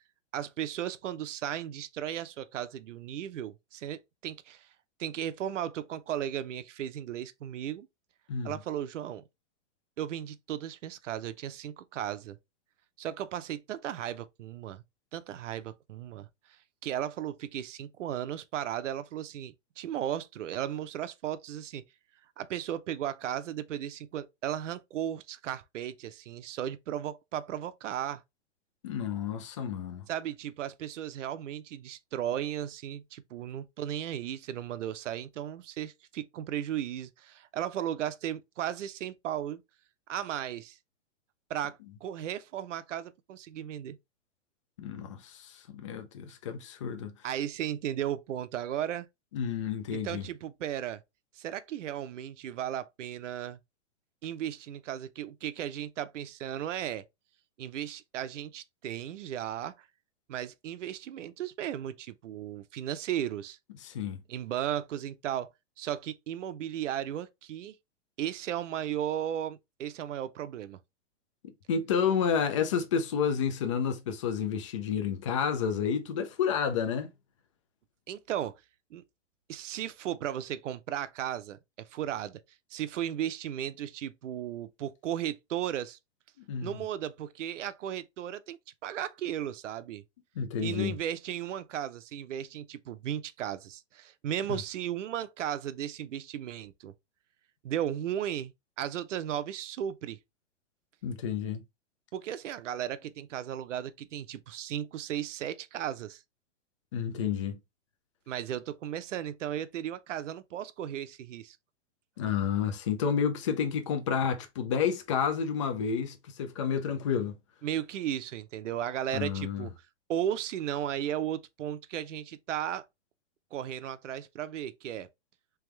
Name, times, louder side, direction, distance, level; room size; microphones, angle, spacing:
voice 1, 0.3-4.7 5.0-7.9 8.4-9.2 10.0-12.4 13.0-14.8 15.1-16.3 16.8-21.8 22.4-28.2 30.1-39.6 40.1-40.8 41.5-44.0 47.2-49.1 49.9-51.0 51.3-53.6 54.2-57.0 57.6-59.9 60.3-63.6 64.3-65.5 65.8-67.7 68.2-70.8 78.1-78.6 78.9-79.0 79.5-82.4 82.7-86.0 86.6-90.0 90.6-96.9 97.6-98.5 98.8-100.2 102.1-106.2 108.3-111.6 117.6-119.7 120.1-122.8 123.5-125.1, right 10 dB, 80° right, 0.7 m, -35 dB
voice 2, 28.8-30.1 44.8-47.1 49.3-50.2 63.8-64.2 71.7-77.1 86.5-86.8 90.4-90.9 101.0-101.6 106.9-107.6 112.2-117.4 119.1-119.7, left 7 dB, 25° left, 0.4 m, -30 dB
3.5 x 3.4 x 3.2 m
hypercardioid pair, 165°, 36 cm